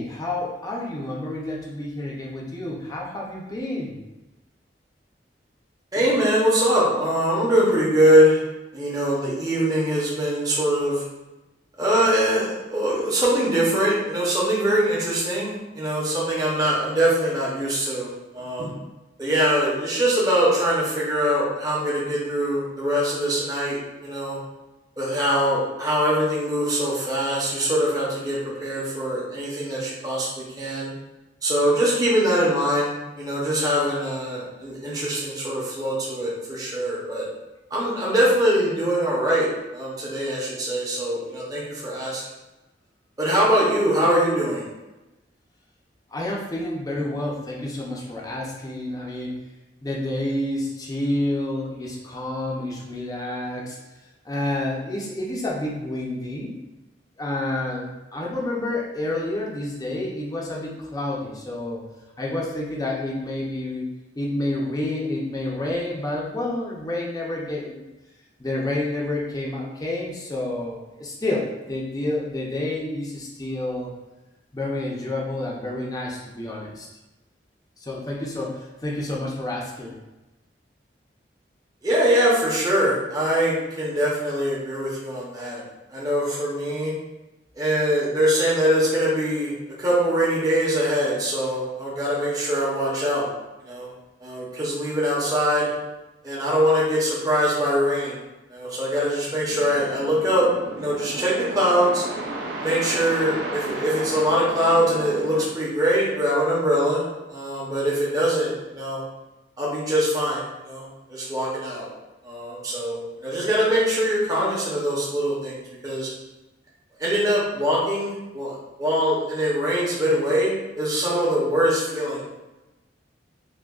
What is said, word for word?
How are you? I'm very glad to be here again with you. How have you been? Hey man, what's up? Uh, I'm doing pretty good. You know, the evening has been sort of uh, something different. You know, something very interesting. You know, something I'm not, I'm definitely not used to. Um, but yeah, it's just about trying to figure out how I'm gonna get through the rest of this night. You know, with how how everything moves so fast, you sort of have to get prepared for anything that you possibly can. So just keeping that in mind, you know, just having a, an interesting sort of flow to it for sure. But I'm I'm definitely doing all right um, today, I should say. So you know, thank you for asking. But how about you? How are you doing? I am feeling very well. Thank you so much for asking. I mean, the day is chill, is calm, is relaxed. Uh, it's, it is a bit windy. Uh, I remember earlier this day it was a bit cloudy, so I was thinking that it may be, it may rain, it may rain, but well, rain never came. The rain never came up, came. So still, the deal, the day is still very enjoyable and very nice to be honest. So thank you so, thank you so much for asking. Yeah, yeah, for sure. I can definitely agree with you on that. I know for me, uh, they're saying that it's going to be a couple rainy days ahead, so I've got to make sure I watch out, you know, because leaving outside, and I don't want to get surprised by rain, you know, so I got to just make sure I, I look up, you know, just check the clouds, make sure if, if it's a lot of clouds and it looks pretty great, grab an umbrella, uh, but if it doesn't, you know, I'll be just fine. Just walking out. Um, so you know, just gotta make sure you're cognizant of those little things because ending up walking while, while and it rains midway is some of the worst feeling.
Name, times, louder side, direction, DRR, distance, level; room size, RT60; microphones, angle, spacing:
voice 1, 0.0-4.0 46.1-49.3 49.8-53.8 54.2-56.6 57.2-61.8 62.2-63.8 64.2-67.8 68.4-73.9 74.5-76.9 77.8-80.0, left 1 dB, 20° left, -3 dB, 0.5 m, -29 dB
voice 2, 5.9-8.4 8.7-11.0 11.8-18.1 18.3-18.7 19.2-24.4 25.0-30.9 31.4-37.3 37.7-39.5 39.7-42.2 43.2-44.7 81.8-85.6 85.9-86.9 87.6-89.5 89.8-93.3 93.7-93.9 94.2-95.7 96.2-98.2 98.5-100.5 100.8-102.0 102.6-107.0 107.3-109.0 109.6-111.9 112.2-113.0 113.2-116.1 117.0-122.3, equal, 20° right, -6 dB, 0.7 m, -23 dB
sound 1, 99.3-105.5, right 2 dB, 90° right, 0.6 m, -33 dB
4.7 x 2.2 x 2.3 m, 1.0 s
head